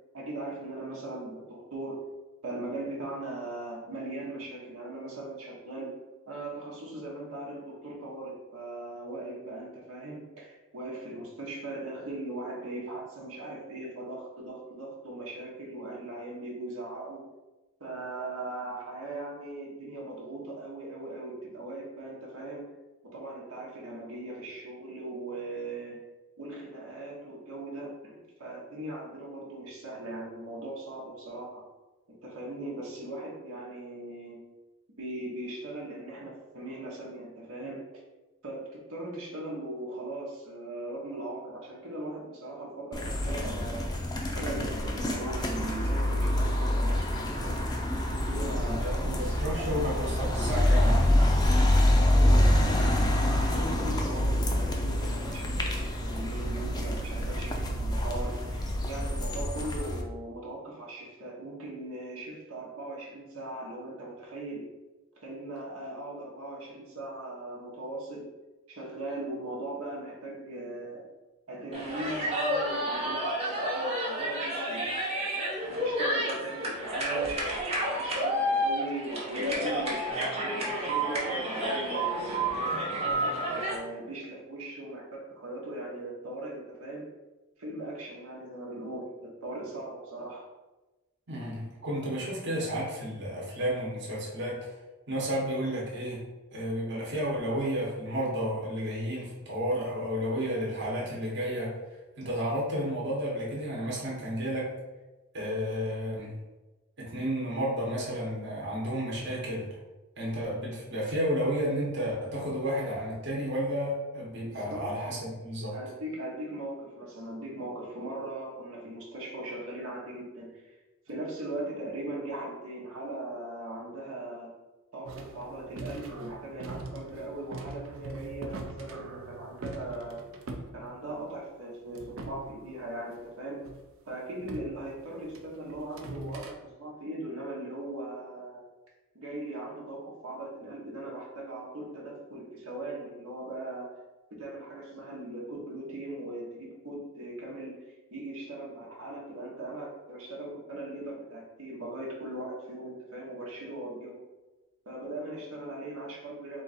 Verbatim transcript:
اكيد عارف ان انا مثلا دكتور، فالمجال بتاعنا مليان مشاكل. يعني انا مثلا شغال، انا تخصصي زي ما انت عارف دكتور طوارئ، فواقف بقى انت فاهم، واقف في المستشفى داخل واحد جاي في حادثة مش عارف ايه، فضغط ضغط ضغط ومشاكل، واهل العيان بيجوا يزعقوا. فحياة يعني الدنيا مضغوطة قوي قوي قوي، بتبقى واقف بقى انت فاهم. وطبعا انت عارف الهمجية في الشغل و... والخناقات والجو ده. فالدنيا عندنا برضو مش سهلة، يعني الموضوع صعب بصراحة. انت فاهمني، بس الواحد يعني بي... بيشتغل لان احنا في مهنة سامية انت فاهم. فبتضطر تشتغل وخلاص، آه، رغم العواقب. عشان كده الواحد بصراحة الفترة الأخيرة بدأ يفكر الصراحة في إنه يفتح مصنع. يعني الموضوع كله متوقف على الشفتات. ممكن شفت أربعة وعشرين ساعة، لو انت متخيل. خلينا اقعد أربعة وعشرين ساعة متواصل شغال، والموضوع بقى محتاج آه، ادرينالين عالي ومجهود عالي جامد. وبتشتغل قدام الكاميرات، بتشتغل قوي وعيان بيشوفك بيعيط، آه، بيشلق في وشه ومحتاج تخيطه. يعني الطوارئ انت فاهم، فيلم اكشن يعني زي ما بنقول. الطوارئ صعبة بصراحة. مم. كنت بشوف كده ساعات في الأفلام والمسلسلات إن هو ساعات بيقول لك إيه، آه، بيبقى في أولوية في المرضى اللي جايين في الطوارئ أو أولوية للحالات اللي جاية. أنت تعرضت للموضوع ده قبل كده؟ يعني مثلا كان جايلك آه، اتنين مرضى مثلا عندهم مشاكل، أنت بت- بيبقى في أولوية إن أنت تاخد واحد عن التاني، ولا بيبقى على بص، حسب بالظبط؟ هديك هديك موقف مثلا، هديك موقف في مرة كنا في المستشفى وشغالين عادي جدا. في نفس الوقت تقريبا جه حالتين، حالة عندها توقف في عضلة القلب ومحتاجة إنعاش قلبي رئوي، وحالة تانية جاية بسبب إن كان عندها كان عندها قطع في في في صباع في إيديها، يعني أنت فاهم. فأكيد اللي اللي هيضطر يستنى اللي هو عنده قطع في صباع في إيده، إنما اللي هو جاي لي عنده توقف في عضلة القلب ده، أنا بحتاج على طول تدخل في ثواني. اللي هو بقى بتعمل حاجة اسمها الكود بلو تيم، وتجيب كود كامل يجي يشتغل مع الحالة. بتبقى أنت، أنا كنت بشتغل، كنت أنا الليدر بتاع التيم، بجايد كل واحد فيهم أنت فاهم، وبرشده وأوجهه. فبدأنا نشتغل عليه انعاش قلبي رئوي.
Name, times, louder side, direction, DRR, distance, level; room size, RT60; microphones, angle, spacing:
voice 1, 0.1-2.0 2.4-6.0 6.3-17.3 17.8-22.7 23.0-26.0 26.4-31.6 32.1-34.4 35.0-37.8 38.4-43.8 44.3-47.7 48.1-49.7 52.1-64.7 65.2-68.3 68.7-71.0 71.5-74.9 75.6-77.5 77.8-82.6 83.0-87.1 87.6-90.5 114.4-114.9 115.7-120.7 121.1-124.5 124.9-130.2 130.7-133.6 134.1-138.6 139.1-143.9 144.3-154.2 154.9-156.6, right 2 dB, 85° right, -4 dB, 1.0 m, -39 dB
sound 1, 42.9-60.0, left 1 dB, 20° left, 0.4 m, -26 dB
voice 2, 48.5-51.1 91.3-94.7 95.1-96.2 96.5-101.8 102.2-104.8 105.3-106.4 107.0-109.8 110.2-115.7, equal, 55° right, -4 dB, 1.0 m, -32 dB
sound 2, 71.7-83.8, right 1 dB, 30° right, 0.8 m, -30 dB
sound 3, 125.1-131.5 131.9-133.2 133.6-133.8 134.4-136.5, right 2 dB, 70° right, 0.5 m, -43 dB
3.9 x 2.4 x 4.0 m, 1.1 s
head